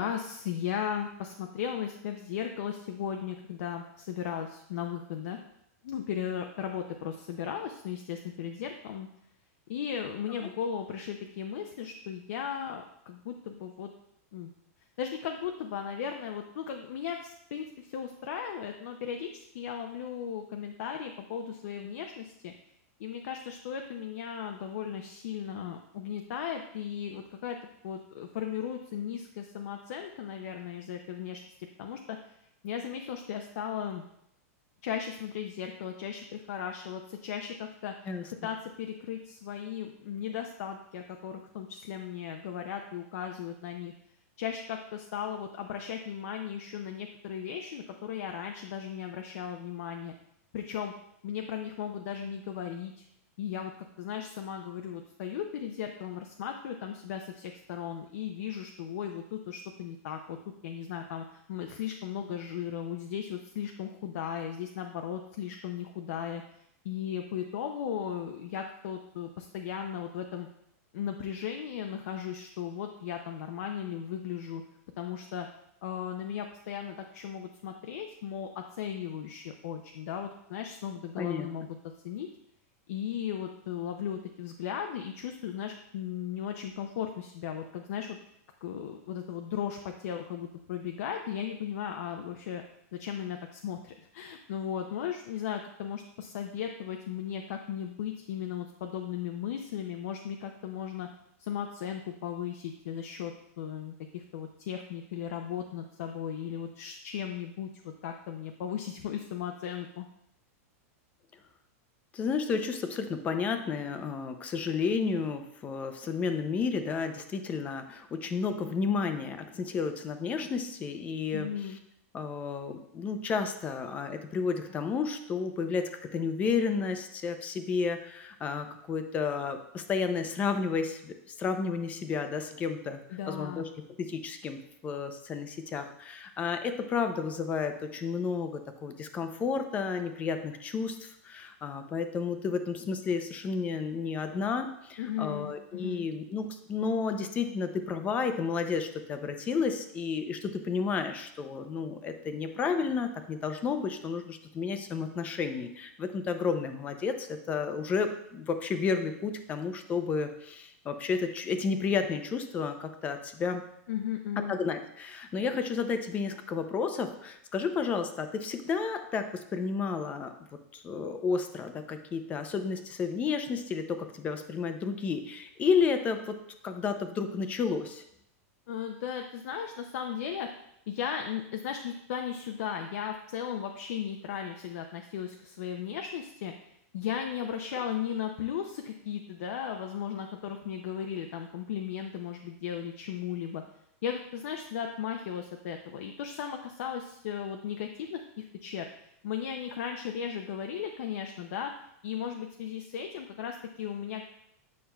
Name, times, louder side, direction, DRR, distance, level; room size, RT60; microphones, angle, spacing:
voice 1, 0.0-5.4 5.8-9.1 9.7-13.9 14.3-14.5 15.0-22.5 23.0-27.6 27.8-31.4 31.8-32.3 32.6-34.0 34.8-37.9 38.4-43.9 44.4-50.1 50.5-50.9 51.2-53.1 53.4-53.7 54.0-60.4 60.6-66.4 66.8-70.5 70.9-74.6 75.0-75.5 75.8-81.7 82.0-82.3 82.9-88.2 88.6-92.6 92.9-101.1 101.4-110.0 121.3-121.8 133.1-133.7 145.0-146.1 163.9-164.5 178.7-180.5 180.9-186.5 186.9-193.6 194.0-198.9 199.2-201.7 202.0-204.4, left 9 dB, 70° left, 4 dB, 0.5 m, -36 dB
voice 2, 81.2-81.5 112.1-121.7 122.1-133.0 133.3-133.6 134.0-163.6 164.5-170.3 170.7-176.4 176.6-178.0, left 5 dB, 20° left, 8 dB, 0.5 m, -32 dB
8.5 x 5.7 x 2.3 m, 0.78 s
supercardioid pair, 160°, 8 cm